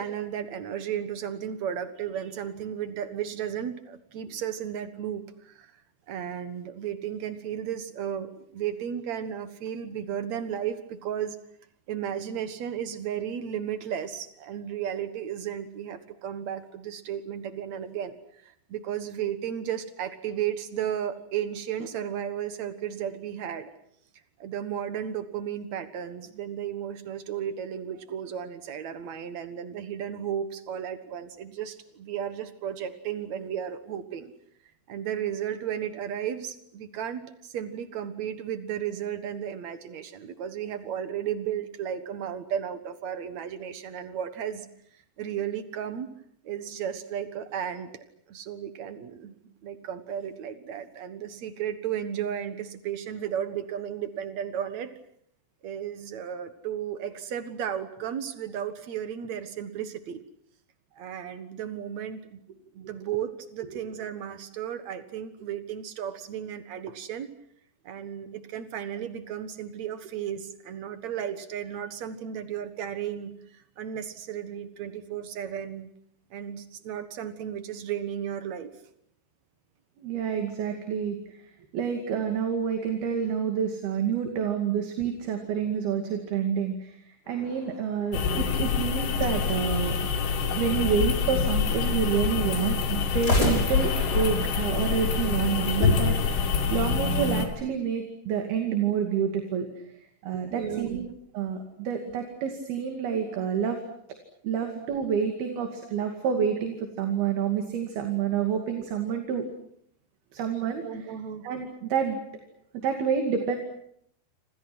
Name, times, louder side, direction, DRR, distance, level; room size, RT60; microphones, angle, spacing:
voice 1, 0.0-5.7 6.1-11.4 11.9-23.7 24.4-34.3 34.9-44.7 45.2-46.1 46.4-54.9 55.6-60.2 60.9-62.4 62.7-67.3 67.8-75.9 76.3-78.7 100.5-101.0 110.8-111.5, right 9 dB, 75° right, 10 dB, 1.6 m, -34 dB
voice 2, 80.0-81.4 81.7-90.1 90.5-99.8 100.2-101.1 101.3-103.8 104.4-109.5 110.3-111.1 111.4-112.2 112.7-113.6, right 7 dB, 60° right, 5 dB, 4.1 m, -28 dB
sound 1, 87.3-89.1 93.1-96.2, left 2 dB, 20° left, 6.4 m, -32 dB
sound 2, 88.1-97.5, left 5 dB, 85° left, 5.2 m, -26 dB
29.5 x 27.0 x 6.2 m, 0.69 s
omnidirectional pair, 5.5 m